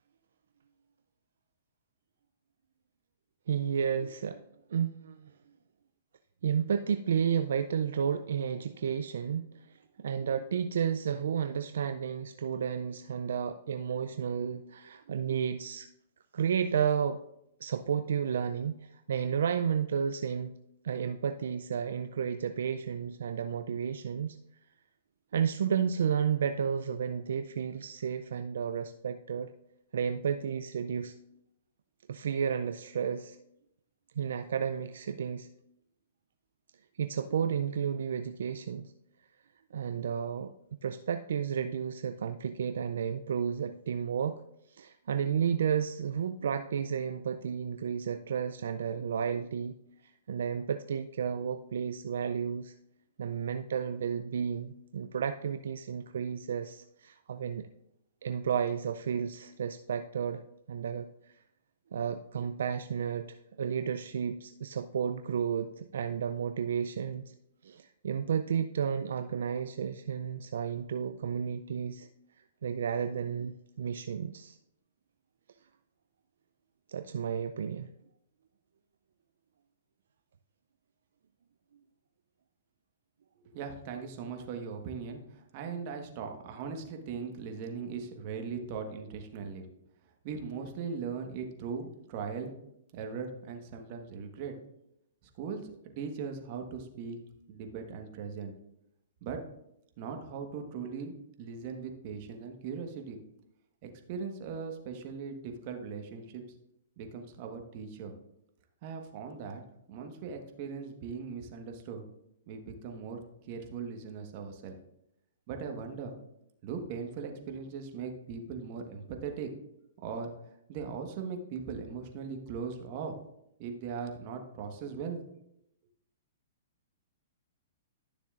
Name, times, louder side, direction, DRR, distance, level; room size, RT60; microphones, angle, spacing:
voice 1, 3.5-4.4 4.7-5.3 6.4-15.9 16.3-17.2 17.6-20.5 20.8-24.4 25.3-29.5 29.9-31.1 32.1-33.4 34.2-35.5 37.0-38.9 39.7-40.5 40.8-44.4 44.7-49.7 50.0-52.7 53.2-57.7 58.2-61.3 61.9-67.3 67.6-72.1 72.6-74.6 76.9-77.9, right 7 dB, 75° right, 9 dB, 0.4 m, -32 dB
voice 2, 83.5-89.6 90.2-92.5 92.9-94.5 95.2-97.2 97.5-98.5 99.2-99.4 100.0-103.2 103.8-106.4 107.0-108.1 108.8-109.6 109.9-112.1 112.5-114.8 115.5-116.1 116.6-119.5 120.0-120.3 120.7-123.1 123.6-125.2, right 5 dB, 45° right, 4 dB, 1.3 m, -39 dB
12.0 x 6.8 x 2.5 m, 0.80 s
hypercardioid pair, 130°, 0 cm